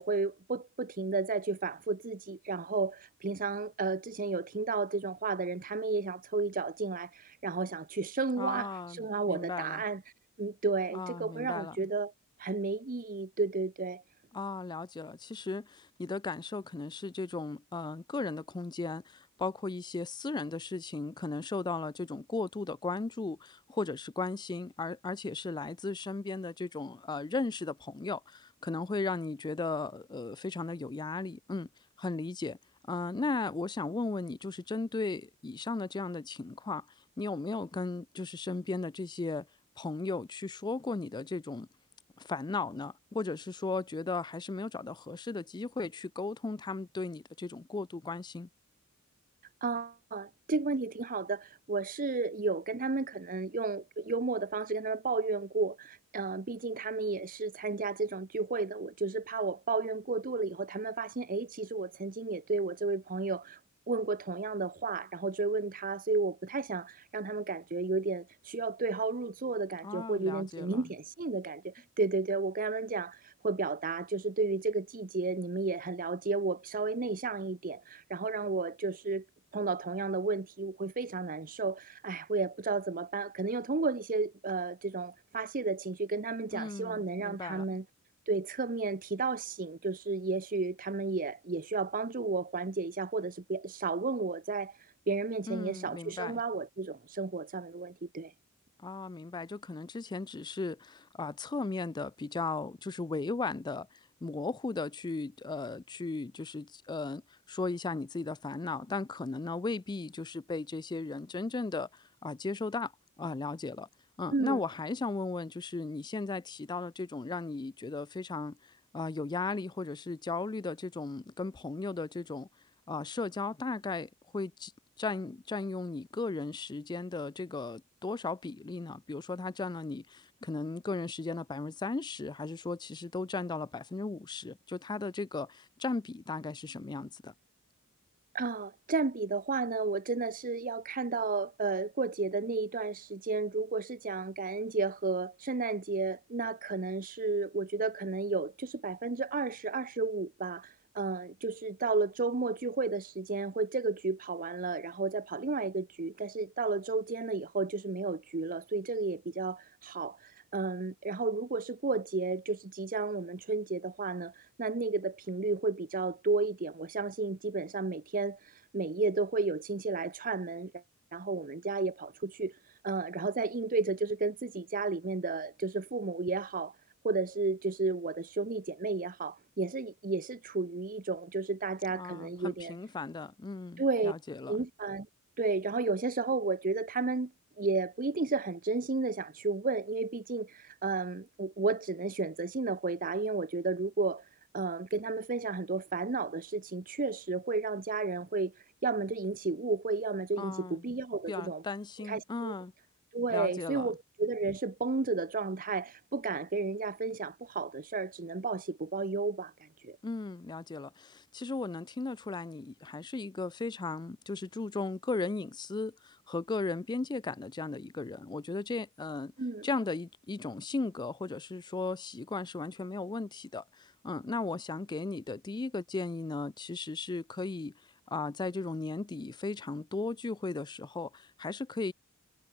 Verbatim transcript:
会不不停的再去反复自己，然后平常呃之前有听到这种话的人，他们也想凑一脚进来，然后想去深挖啊，深挖我的明白了。答案。嗯，对，这啊，个会让明白了。我觉得很没意义。对对对。啊，了解了。其实你的感受可能是这种，嗯，个人的空间，包括一些私人的事情，可能受到了这种过度的关注或者是关心，而而且是来自身边的这种呃认识的朋友，可能会让你觉得呃非常的有压力。嗯，很理解。嗯、那我想问问你，就是针对以上的这样的情况，你有没有跟就是身边的这些朋友去说过你的这种烦恼呢？或者是说觉得还是没有找到合适的机会去沟通他们对你的这种过度关心？啊，这个问题挺好的。我是有跟他们可能用幽默的方式跟他们抱怨过，嗯，毕竟他们也是参加这种聚会的，我就是怕我抱怨过度了以后，他们发现，诶，其实我曾经也对我这位朋友问过同样的话，然后追问他，所以我不太想让他们感觉有点需要对号入座的感觉，或啊，有点指名了解了。点姓的感觉。对对对，我跟他们讲，会表达就是对于这个季节，你们也很了解我，稍微内向一点，然后让我就是碰到同样的问题，我会非常难受。哎，我也不知道怎么办，可能要通过一些呃这种发泄的情绪跟他们讲，希望嗯，能让明白了。他们对侧面提到醒，就是也许他们也也需要帮助我缓解一下，或者是别少问我在别人面前也嗯，少去深明白。挖我这种生活上面的问题。对。啊，明白，就可能之前只是啊、侧面的比较就是委婉的、模糊的去呃去就是呃说一下你自己的烦恼，但可能呢未必就是被这些人真正的啊、接收到啊、了解了。嗯，那嗯。我还想问问，就是你现在提到的这种让你觉得非常啊、有压力或者是焦虑的这种跟朋友的这种啊，社交大概会几占占用你个人时间的这个多少比例呢？比如说它占了你可能个人时间的百分之三十，还是说其实都占到了百分之五十？就它的这个占比大概是什么样子的？啊，占比的话呢，我真的是要看到，呃，过节的那一段时间，如果是讲感恩节和圣诞节，那可能是我觉得可能有就是百分之二十、二十五吧。嗯，就是到了周末聚会的时间，会这个局跑完了，然后再跑另外一个局，但是到了周间了以后就是没有局了，所以这个也比较好。嗯，然后如果是过节，就是即将我们春节的话呢，那那个的频率会比较多一点。我相信基本上每天每夜都会有亲戚来串门，然然后我们家也跑出去，嗯，然后再应对着就是跟自己家里面的就是父母也好，或者是就是我的兄弟姐妹也好，也是也是处于一种就是大家可啊，很能有点频繁的，嗯，对，了解了。频繁，对，然后有些时候我觉得他们也不一定是很真心的想去问，因为毕竟，嗯，我我只能选择性的回答，因为我觉得如果，嗯，跟他们分享很多烦恼的事情，确实会让家人会要么就引起误会，要么就引起不嗯，必要的比较这种担心，不开心。嗯，了对，所以我解了。觉得人是绷着的状态，不敢跟人家分享不好的事儿，只能报喜不报忧吧，感觉。嗯，了解了。其实我能听得出来，你还是一个非常就是注重个人隐私和个人边界感的这样的一个人。我觉得这嗯、嗯，这样的一一种性格或者是说习惯是完全没有问题的。嗯，那我想给你的第一个建议呢，其实是可以啊、在这种年底非常多聚会的时候，还是可以。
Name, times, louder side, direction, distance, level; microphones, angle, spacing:
voice 1, 0.0-10.0 10.4-12.1 12.4-14.0 49.6-63.6 63.9-79.2 79.5-87.8 88.3-98.3 114.3-114.6 138.3-170.8 171.1-176.8 177.0-182.8 183.8-184.1 184.5-185.1 185.4-187.3 187.6-194.3 194.5-201.6 202.0-202.5 203.1-210.0 219.4-219.7, right 3 dB, 40° right, 0.8 m, -32 dB
voice 2, 8.4-9.8 10.9-11.8 14.3-31.7 32.0-32.6 32.9-36.9 37.2-39.5 39.8-41.7 42.2-48.5 69.8-70.8 86.5-87.6 95.5-96.4 98.8-103.9 104.2-107.2 107.5-112.9 113.2-113.9 114.2-122.5 122.9-124.7 125.0-137.3 182.0-184.5 200.4-200.8 201.3-202.7 203.3-203.9 210.0-219.3 219.6-227.7 228.1-231.9, left 3 dB, 20° left, 0.3 m, -36 dB
head